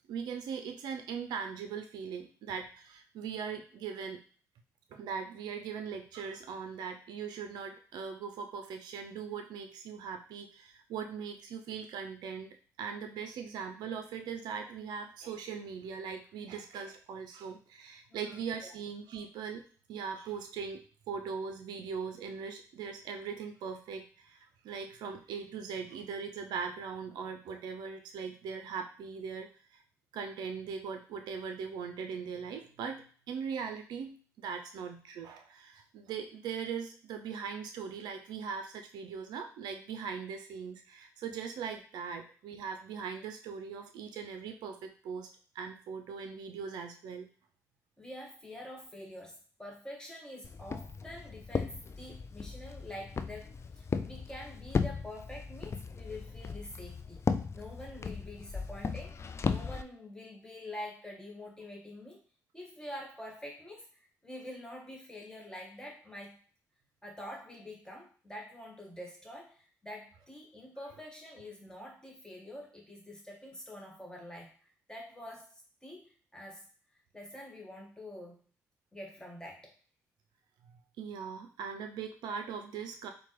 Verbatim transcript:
We can say it's an intangible feeling that we are given, that we are given lectures on, that you should not uh, go for perfection, do what makes you happy, what makes you feel content. And the best example of it is that we have social media, like we discussed also. Like we are seeing people, yeah, posting photos, videos in which there's everything perfect, like from A to Z. Either it's a background or whatever, it's like they're happy, they're content, they got whatever they wanted in their life. But in reality, that's not truth. They, there is the behind story, like we have such videos now, like behind the scenes. So just like that, we have behind the story of each and every perfect post and photo and videos as well. We have fear of failures. Perfection is often defends the mission like that we can be the perfect means we will feel the safety. No one will be disappointing. No one will be like uh, demotivating me. If we are perfect means we will not be failure like that. My a thought will become that want to destroy that the imperfection is not the failure, it is the stepping stone of our life. That was the as lesson we want to get from that. Yeah, and a big part of this co-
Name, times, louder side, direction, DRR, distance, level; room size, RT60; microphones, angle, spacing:
voice 1, 0.1-4.2 4.9-19.6 19.9-29.8 30.1-45.3 45.5-47.3 80.7-83.1, right 6 dB, 80° right, 5 dB, 0.4 m, -40 dB
voice 2, 18.1-18.7 48.0-57.2 57.5-62.2 62.5-63.9 64.2-66.4 67.0-74.5 74.9-76.7 77.1-78.4 78.9-79.7, left 1 dB, 10° left, -2 dB, 1.6 m, -46 dB
Walk footsteps, 50.4-59.8, left 5 dB, 40° left, 0.3 m, -36 dB
4.4 x 2.2 x 3.1 m, 0.42 s
supercardioid pair, 55°, 7 cm